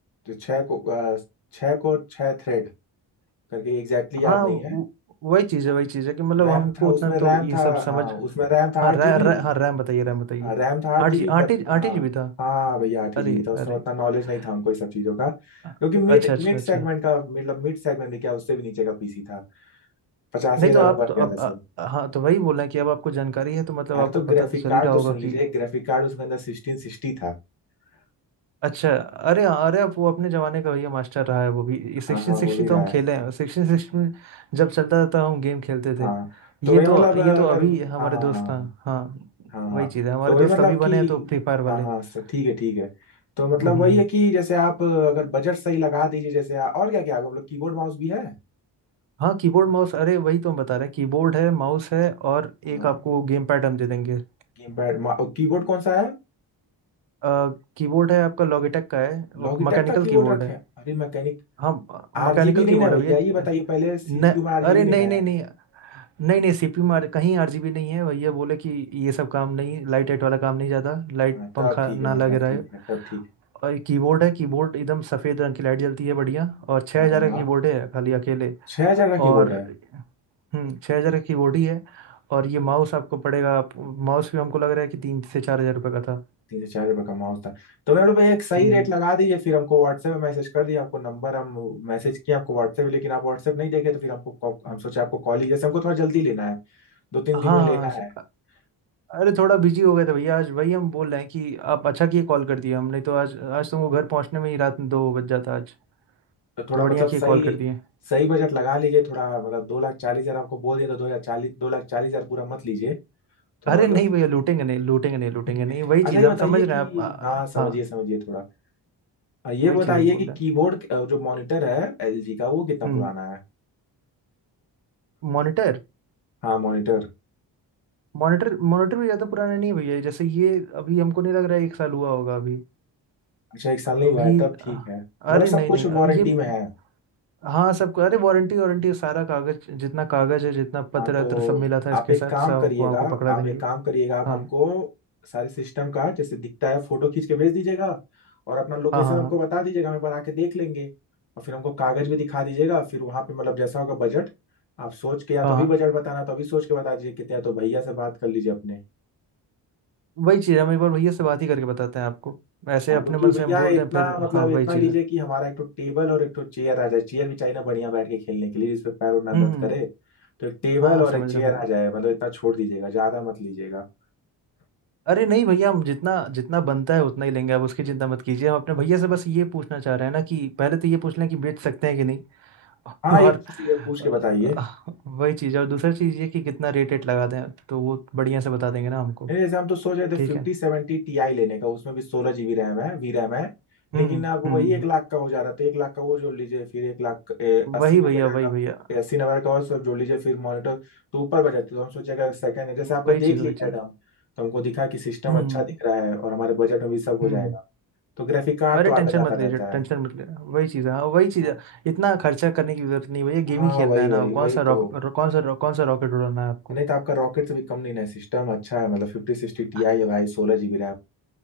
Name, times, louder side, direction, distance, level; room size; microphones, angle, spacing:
voice 1, 0.3-1.2 1.5-2.7 3.5-4.8 6.4-9.4 10.4-12.0 12.4-15.3 15.8-19.4 20.3-21.6 23.9-27.3 32.1-32.9 36.0-36.3 36.7-38.7 39.5-39.9 40.3-41.3 41.7-42.9 43.4-48.3 52.7-53.0 54.6-56.1 59.4-60.6 60.9-61.3 62.1-65.2 71.4-72.6 72.9-73.2 77.0-77.5 78.7-79.7 86.5-87.5 87.9-96.6 97.1-98.1 106.7-107.6 108.1-112.9 113.7-114.0 116.0-118.4 119.4-123.4 126.4-127.1 133.5-135.0 135.3-136.7 141.0-141.6 141.9-144.9 145.3-148.0 148.5-150.9 151.4-154.3 154.8-158.8 162.9-169.9 170.4-173.8 183.0-183.3 183.6-184.6 189.3-193.5 193.9-197.8 198.2-198.3 198.9-200.8 201.1-203.9 204.4-207.6 208.2-209.8 213.5-214.9 216.7-220.9, left 4 dB, 65° left, 1.8 m, -23 dB
voice 2, 4.2-4.8 5.2-8.1 8.8-10.5 11.0-12.3 13.2-13.8 16.1-16.8 20.6-21.5 21.8-24.1 24.6-25.4 28.6-36.1 36.6-39.2 39.7-41.9 43.6-44.0 49.2-54.2 57.2-60.5 61.6-63.1 64.1-65.5 65.8-73.2 73.6-78.5 79.2-79.5 80.5-86.2 88.6-88.8 97.3-97.9 99.1-105.6 106.7-107.7 113.7-117.8 119.6-120.1 122.8-123.1 125.2-125.8 128.1-132.6 134.0-134.8 135.2-136.3 137.4-143.6 144.3-144.4 148.9-149.3 155.4-155.7 160.2-162.3 162.7-164.9 169.3-169.7 170.8-171.5 175.1-182.2 182.9-183.3 184.0-184.1 184.6-184.7 185.1-189.3 190.2-190.4 193.9-194.8 197.6-198.8 203.1-203.7 205.3-205.7 207.2-207.5 208.7-216.6, right 9 dB, 75° right, 0.9 m, -22 dB
5.9 x 3.0 x 2.9 m
cardioid pair, 55°, 43 cm